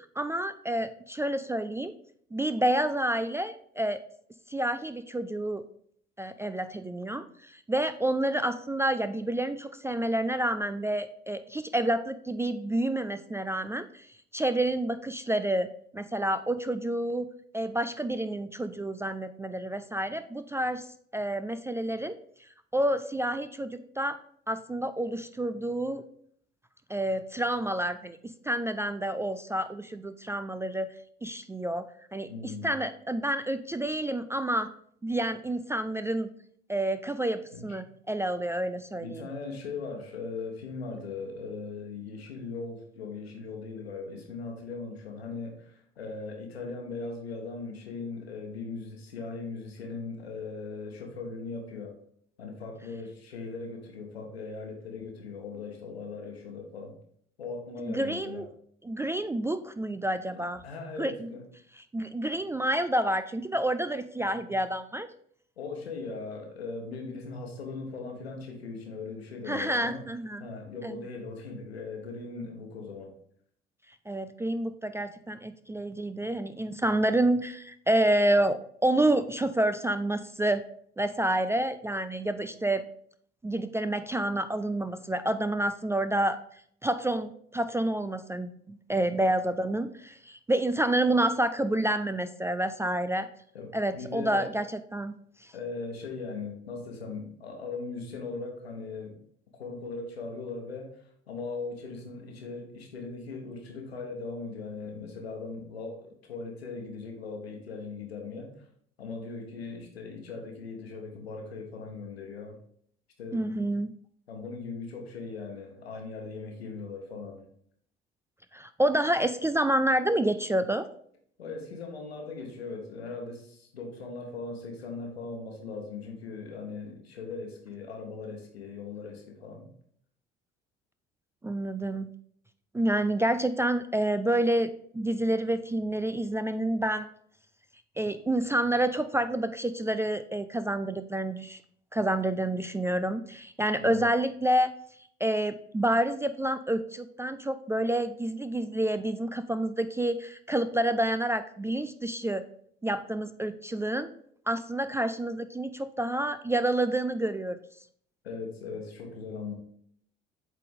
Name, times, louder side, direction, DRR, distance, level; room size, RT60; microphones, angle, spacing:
voice 1, 0.0-1.9 2.3-4.0 4.5-5.6 6.2-14.1 14.3-17.3 17.5-20.9 21.1-22.2 22.7-24.2 24.5-26.0 26.9-28.2 28.4-30.9 31.2-31.9 32.1-34.7 35.0-36.3 36.7-39.2 57.8-58.5 58.9-60.6 61.0-61.3 61.9-65.1 69.5-70.5 70.8-70.9 74.1-80.6 81.0-82.8 83.4-86.4 86.8-93.3 93.7-95.1 113.3-113.9 118.5-120.9 131.4-132.1 132.7-137.1 138.0-141.6 141.9-144.7 145.2-152.4 152.8-154.1 154.5-157.6, right 1 dB, 10° right, 11 dB, 0.3 m, -28 dB
voice 2, 32.3-32.8 37.5-37.8 39.0-52.0 52.4-57.0 57.4-58.5 60.3-61.4 65.6-70.0 70.4-73.1 93.5-94.5 95.5-99.2 99.6-108.7 109.0-112.6 113.2-113.4 114.3-117.5 121.4-129.7 143.8-144.1 158.2-159.5, left 4 dB, 85° left, 2 dB, 1.2 m, -39 dB
8.0 x 4.0 x 3.6 m, 0.63 s
figure-of-eight pair, 55°, 30 cm